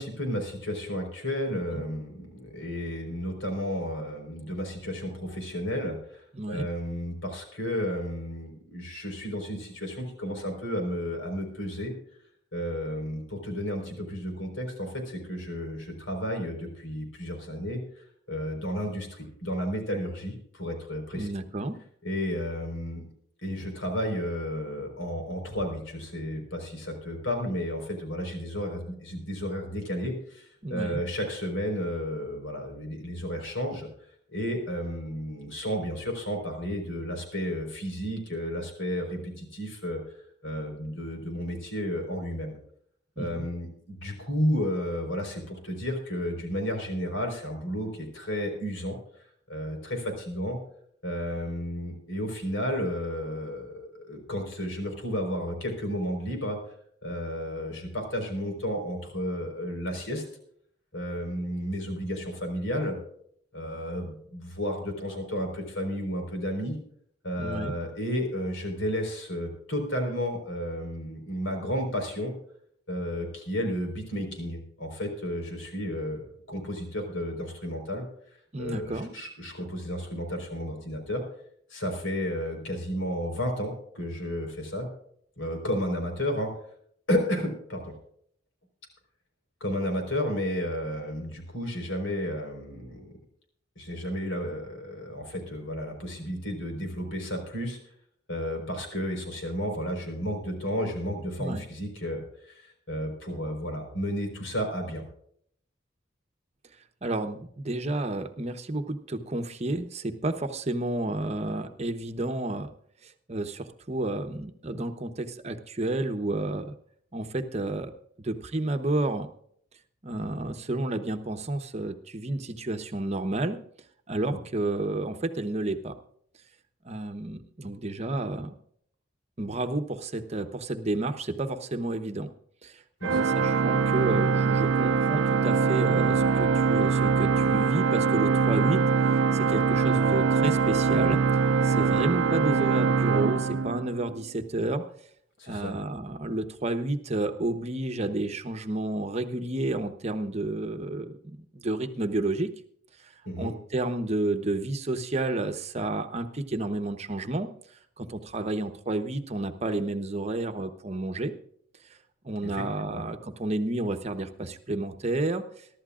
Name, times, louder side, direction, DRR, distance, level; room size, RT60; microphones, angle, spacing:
voice 1, 0.0-11.9 12.5-17.8 18.3-21.3 22.0-23.1 23.4-33.9 34.3-40.0 40.4-42.6 43.2-49.0 49.5-50.6 51.0-56.6 57.0-60.2 60.9-63.0 63.5-66.7 67.2-72.4 72.9-76.2 76.5-78.1 78.6-81.2 81.7-84.9 85.4-86.5 87.1-87.9 89.6-93.2 93.8-97.8 98.3-105.0 124.3-124.4 133.0-133.2 145.4-145.8 153.2-153.5 162.4-163.0, equal, 85° left, 4 dB, 4.5 m, -32 dB
voice 2, 1.5-1.8 6.3-6.7 21.1-21.8 30.6-31.0 43.2-43.4 67.4-67.7 78.5-79.1 101.4-101.6 107.0-112.7 113.3-116.7 117.1-117.9 118.2-119.3 120.0-123.6 124.1-125.9 126.8-128.5 129.4-132.3 132.6-132.7 133.0-141.2 141.6-144.8 145.5-152.5 153.4-157.5 158.0-161.3 162.2-165.4, right 2 dB, 35° right, 7 dB, 0.9 m, -31 dB
Organ, 133.0-144.2, right 5 dB, 85° right, 0.5 m, -23 dB
22.5 x 12.0 x 2.5 m, 0.66 s
head